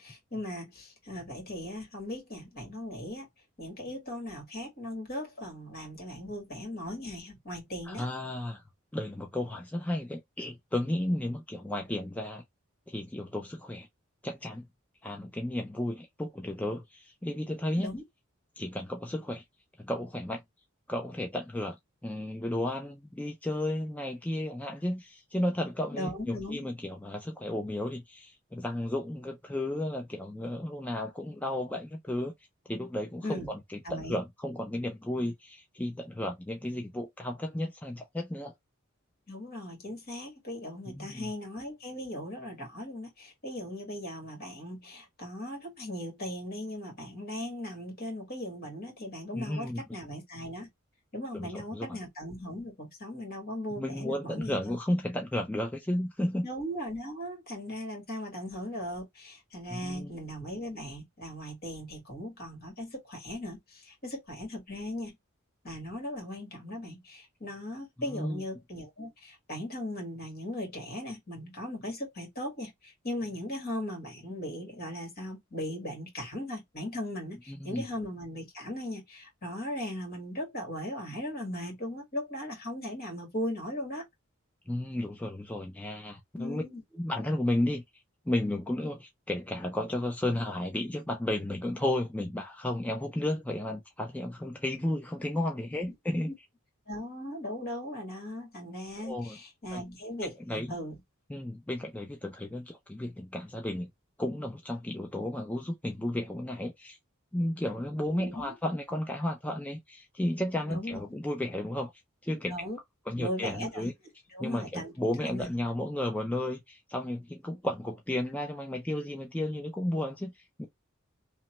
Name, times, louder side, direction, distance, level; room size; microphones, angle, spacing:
voice 1, 0.0-3.3 3.6-8.0 17.8-18.0 25.9-26.7 33.2-33.5 33.8-34.2 39.3-50.7 51.1-54.8 56.4-65.1 65.6-84.0 86.3-86.8 95.9-96.0 96.3-96.4 96.9-101.0 108.1-108.5 110.7-111.1 112.5-112.8 113.2-113.9 114.3-114.9 115.2-115.5, left 1 dB, 50° left, 1.7 m, -38 dB
voice 2, 7.9-8.6 8.9-12.4 12.9-13.9 14.2-14.7 15.0-17.9 18.6-19.4 19.8-20.4 20.9-21.8 22.0-32.3 32.7-33.6 33.9-38.5 40.9-41.3 49.3-49.8 51.3-52.0 53.8-56.5 59.7-60.1 68.1-68.4 77.5-77.9 84.7-86.6 86.9-87.8 88.3-96.3 99.0-99.4 99.7-99.8 100.5-100.8 101.3-103.9 104.2-107.0 107.3-111.9 112.2-112.5 113.1-113.9 114.4-120.7, left 1 dB, 5° left, 0.4 m, -33 dB
3.0 x 2.1 x 2.9 m
head